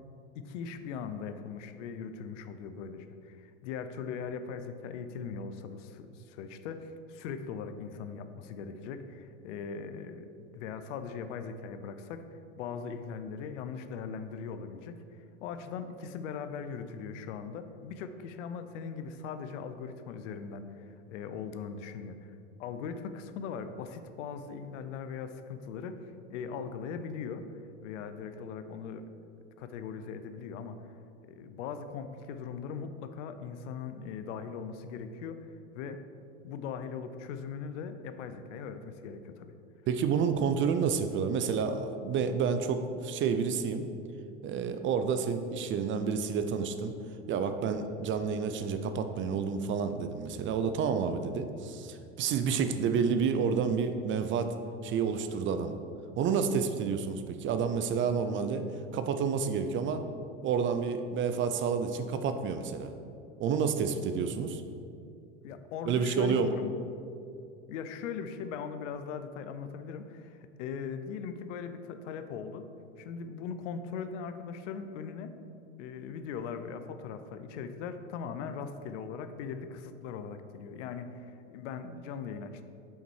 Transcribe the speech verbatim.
iki iş bir anda yapılmış ve yürütülmüş oluyor böylece. Diğer türlü eğer yapay zeka eğitilmiyor olsa bu süreçte sürekli olarak insanın yapması gerekecek. Ee, veya sadece yapay zekaya bıraksak bazı ihlalleri yanlış değerlendiriyor olabilecek. O açıdan ikisi beraber yürütülüyor şu anda. Birçok kişi ama senin gibi sadece algoritma üzerinden e, olduğunu düşünüyor. Algoritma kısmı da var. Basit bazı ihlaller veya sıkıntıları e, algılayabiliyor veya direkt olarak onu kategorize edebiliyor ama e, bazı komplike durumları mutlaka insanın e, dahil olması gerekiyor ve bu dahil olup çözümünü de yapay zekaya öğretmesi gerekiyor tabii. Peki bunun kontrolünü nasıl yapıyorlar? Mesela ben, ben çok şey birisiyim. Ee, orada senin iş yerinden birisiyle tanıştım. Ya bak ben canlı yayın açınca kapatmayın oldu mu falan dedim mesela. O da tamam abi dedi. Siz bir şekilde belli bir oradan bir menfaat şeyi oluşturdu adam. Onu nasıl tespit ediyorsunuz peki? Adam mesela normalde kapatılması gerekiyor ama oradan bir menfaat sağladığı için kapatmıyor mesela. Onu nasıl tespit ediyorsunuz? Ya öyle bir şey oluyor mu? Ya şöyle bir şey, ben onu biraz daha detaylı anlatabilirim. Ee, diyelim ki böyle bir ta talep oldu. Şimdi bunu kontrol eden arkadaşların önüne e, videolar veya fotoğraflar, içerikler tamamen rastgele olarak belirli kısıtlar olarak geliyor. Yani ben canlı yayın açtım.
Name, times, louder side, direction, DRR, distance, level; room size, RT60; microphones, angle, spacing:
voice 1, 0.4-15.0 15.4-22.3 22.6-26.0 26.3-27.5 27.8-29.1 29.6-30.8 31.3-35.5 35.7-36.0 36.4-39.5 47.8-47.9 65.4-66.8 67.7-72.7 73.0-75.4 75.8-82.6, left 6 dB, 75° left, 9 dB, 0.6 m, -40 dB
voice 2, 39.9-43.9 44.4-46.9 47.3-54.5 54.8-55.7 56.2-58.6 58.9-60.0 60.4-62.9 63.4-64.6 65.8-66.6, right 6 dB, 35° right, 9 dB, 0.4 m, -29 dB
5.6 x 4.5 x 4.7 m, 2.5 s
hypercardioid pair, 95°, 37 cm